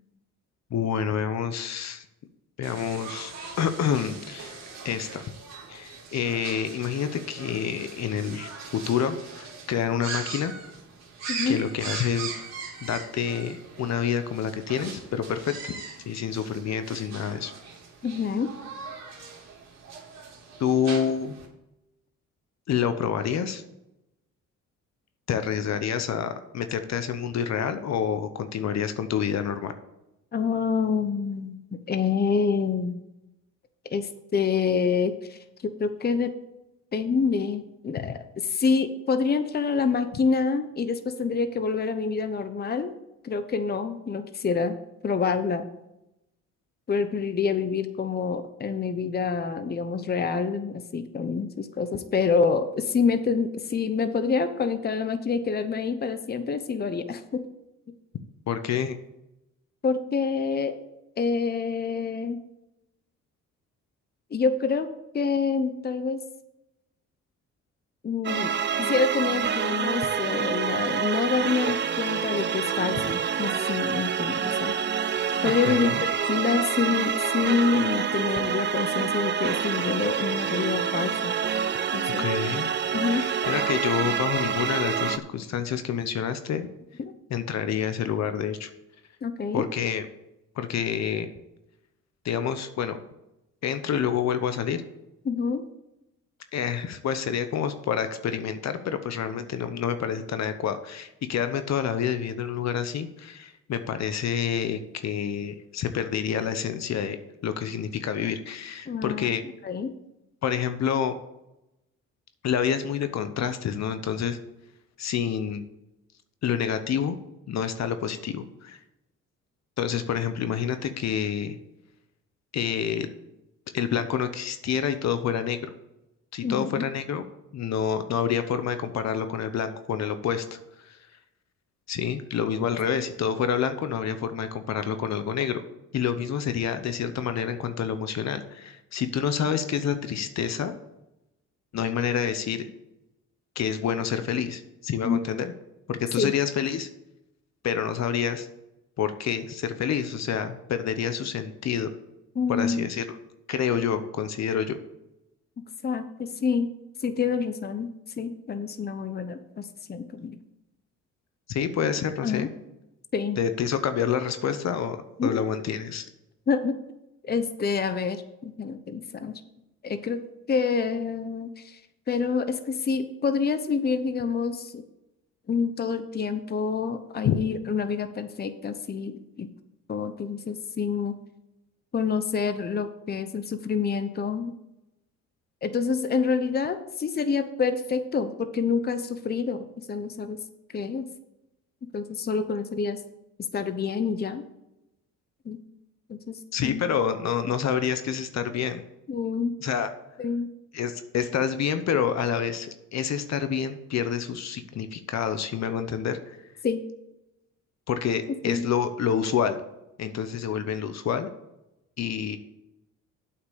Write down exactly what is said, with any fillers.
Bueno, veamos, veamos esta. Eh, imagínate que en el futuro crean una máquina que Ujú. lo que hace es darte una vida como la que tienes, pero perfecta, ¿sí? Sin sufrimiento, sin nada de eso. Ujú. ¿Tú lo probarías? ¿Te arriesgarías a meterte a ese mundo irreal o continuarías con tu vida normal? Ah, eh, este, yo creo que depende. Eh, Sí, podría entrar a la máquina y después tendría que volver a mi vida normal. Creo que no, no quisiera probarla. Preferiría vivir como en mi vida, digamos, real, así con sus cosas. Pero si me, ten- si me podría conectar a la máquina y quedarme ahí para siempre, sí lo haría. Porque, Porque eh, yo creo que tal vez mm, quisiera tener, digamos, eh, la- no darme cuenta de que es falsa. No sé si me entiendes. O sea, podría ok, vivir tranquila sin, sin tener la conciencia de que estoy viviendo en una realidad falsa. No ok. sé. Ujú. Mira que yo bajo ninguna de las dos circunstancias que mencionaste entraría a ese lugar, de hecho. Ok. Porque, porque, digamos, bueno, entro y luego vuelvo a salir. Ujú. Eh, pues sería como para experimentar, pero pues realmente no, no me parece tan adecuado. Y quedarme toda la vida viviendo en un lugar así, me parece que se perdería la esencia de lo que significa vivir. Ah, ok. Porque, por ejemplo, la vida es muy de contrastes, ¿no? Entonces, sin lo negativo no está lo positivo. Entonces, por ejemplo, imagínate que eh, el blanco no existiera y todo fuera negro. Si todo fuera Ujú. negro, no, no habría forma de compararlo con el blanco, con el opuesto. ¿Sí? Lo mismo al revés, si todo fuera blanco, no habría forma de compararlo con algo negro. Y lo mismo sería de cierta manera en cuanto a lo emocional. Si tú no sabes qué es la tristeza, no hay manera de decir que es bueno ser feliz. ¿Sí me hago Ujú. entender? Porque tú Sí. serías feliz, pero no sabrías por qué ser feliz. O sea, perdería su sentido, por así Mm, decirlo. Creo yo, considero yo. exacto, sí, sí tienes razón, sí, bueno, es una muy buena posición conmigo. Sí, puede ser, no Ajá, sé. ¿Te, sí. te hizo cambiar la respuesta o, o la mantienes? Este, a ver, déjame pensar. Eh, creo que, pero es que sí, podrías vivir, digamos, mm, todo el tiempo, ahí una vida perfecta, sí, y como tú dices, sin conocer lo que es el sufrimiento. Entonces, en realidad sí sería perfecto porque nunca has sufrido, o sea, no sabes qué es. Entonces, solo conocerías estar bien y ya. Entonces, Sí, mm, pero no, no sabrías qué es estar bien. O mm, sea, sí. es, estás bien, pero a la vez ese estar bien pierde su significado, ¿sí me hago entender? Sí, sí, Porque es sí. lo, lo usual. Entonces se vuelve en lo usual y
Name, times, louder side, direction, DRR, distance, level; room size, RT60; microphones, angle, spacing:
voice 1, 0.7-2.0 2.6-4.6 4.8-5.2 5.7-10.5 11.5-12.3 12.8-15.7 16.1-17.5 20.6-21.3 22.7-23.6 25.3-29.7 38.0-38.1 58.5-59.0 75.4-76.0 82.2-82.7 83.0-86.7 87.3-88.7 89.5-90.1 90.6-91.3 92.2-93.0 93.6-94.8 96.5-107.2 107.4-109.4 110.4-111.2 112.4-114.4 115.0-115.6 116.4-117.2 117.5-118.8 119.8-121.6 122.5-123.1 123.7-125.7 126.3-127.2 127.5-131.0 131.9-135.6 135.9-140.7 141.7-142.7 143.6-145.5 145.9-146.9 147.6-148.5 149.0-151.9 152.5-153.2 153.5-154.8 161.5-162.5 163.4-166.1 177.2-177.3 196.5-198.8 199.6-199.9 200.7-206.4 207.9-209.6 210.0-211.3 212.0-212.4, left 8 dB, 60° left, 10 dB, 0.8 m, -28 dB
sound 1, 2.6-21.5, right 5 dB, 60° right, 2.7 m, -40 dB
voice 2, 11.3-11.6 18.0-18.5 30.3-33.0 33.9-36.3 36.9-38.2 38.5-42.9 43.2-44.8 45.0-45.6 46.9-57.4 59.8-60.7 61.2-62.4 64.3-64.9 65.1-66.2 68.0-68.5 68.8-74.7 75.4-81.4 81.9-82.3 82.9-83.3 89.2-89.7 95.2-95.6 108.9-109.3 109.6-109.9 126.4-126.8 145.0-145.2 146.2-146.3 152.4-152.8 155.8-156.7 157.0-157.9 158.2-160.4 162.2-162.5 163.1-163.4 165.2-165.5 166.5-166.8 167.3-169.3 169.8-170.2 170.5-171.8 172.1-174.8 175.5-179.5 179.9-181.2 181.9-184.5 185.6-190.4 190.7-191.1 191.9-193.0 193.5-194.4 195.5-195.6 196.1-196.8 199.1-199.6 200.2-200.5 206.6-206.8 208.4-208.7, left 5 dB, 30° left, 10 dB, 0.8 m, -27 dB
sound 2, 68.2-85.2, right 7 dB, 35° right, 0.6 m, -27 dB
8.2 x 5.8 x 6.9 m, 0.91 s
cardioid pair, 90°, 30 cm